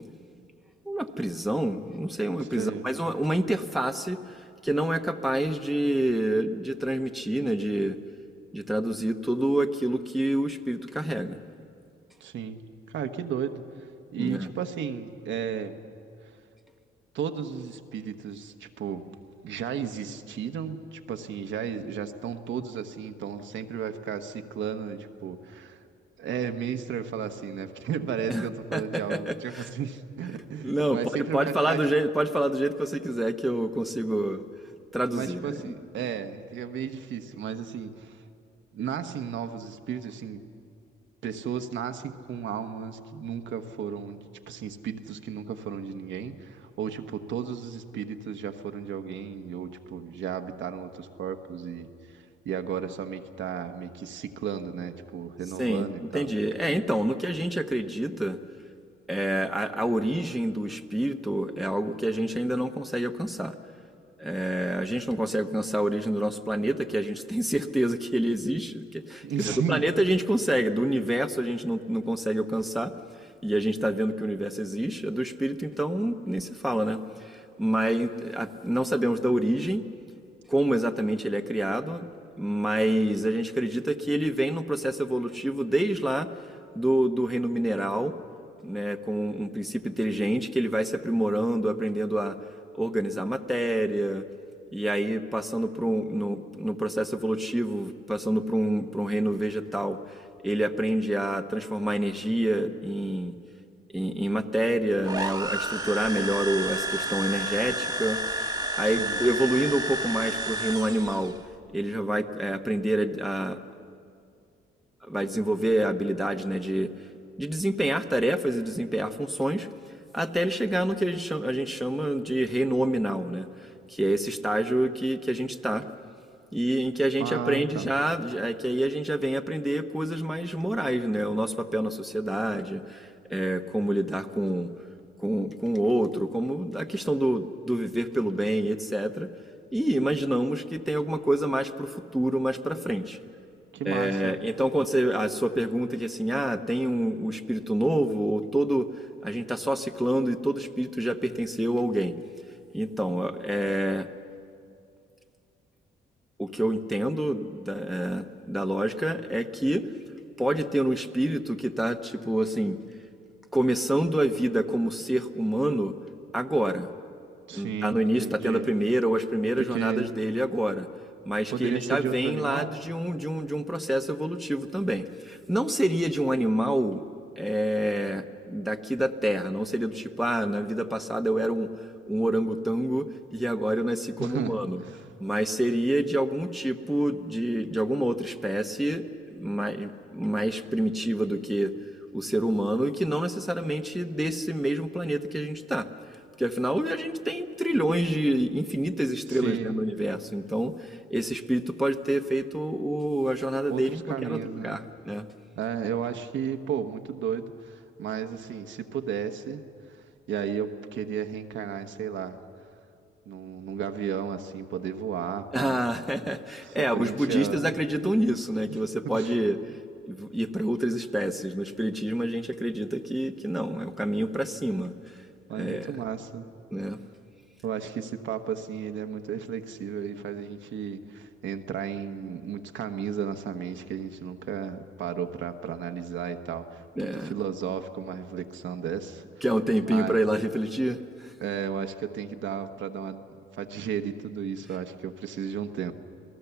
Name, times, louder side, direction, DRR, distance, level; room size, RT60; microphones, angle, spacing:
voice 1, 0.9-8.0 8.5-11.4 14.2-14.5 28.3-28.4 28.7-29.7 30.6-34.4 34.9-35.7 55.6-55.9 56.1-58.4 59.1-63.5 64.2-72.9 73.4-79.8 80.5-82.1 82.4-86.3 86.7-88.1 88.6-92.4 92.7-94.2 94.7-100.2 100.4-103.3 103.9-111.3 111.7-113.6 115.1-116.9 117.4-119.7 120.1-125.8 126.5-134.7 135.2-139.3 139.7-143.2 143.8-148.9 149.2-152.2 152.7-154.1 156.4-159.8 160.4-162.8 163.5-165.9 166.3-166.9 167.5-170.9 171.3-177.0 177.4-181.7 182.1-184.8 185.2-191.7 192.1-195.9 196.4-205.3 215.5-219.6 220.0-224.9 225.5-225.9 226.7-227.0 237.0-237.3 239.4-241.3, right 1 dB, ahead, 5 dB, 1.1 m, -27 dB
voice 2, 2.4-2.8 12.2-15.8 17.1-19.2 19.4-25.8 26.2-31.8 35.1-38.2 38.7-40.4 41.2-56.3 69.2-69.9 108.9-109.2 127.2-127.9 143.7-144.4 167.5-168.7 169.6-170.1 171.5-172.7 184.2-185.1 199.3-199.8 203.7-204.8 205.5-209.6 209.9-212.4 213.3-215.8 216.6-217.7 218.0-218.1 218.7-218.8 219.1-219.3 225.5-226.5 227.6-239.2 239.8-240.2 241.4-243.2 243.5-245.9, right 8 dB, 70° right, 6 dB, 1.2 m, -34 dB
sound 1, 105.0-111.4, right 1 dB, 20° right, 1.3 m, -30 dB
28.5 x 18.0 x 7.1 m, 2.4 s
cardioid pair, 90°, 20 cm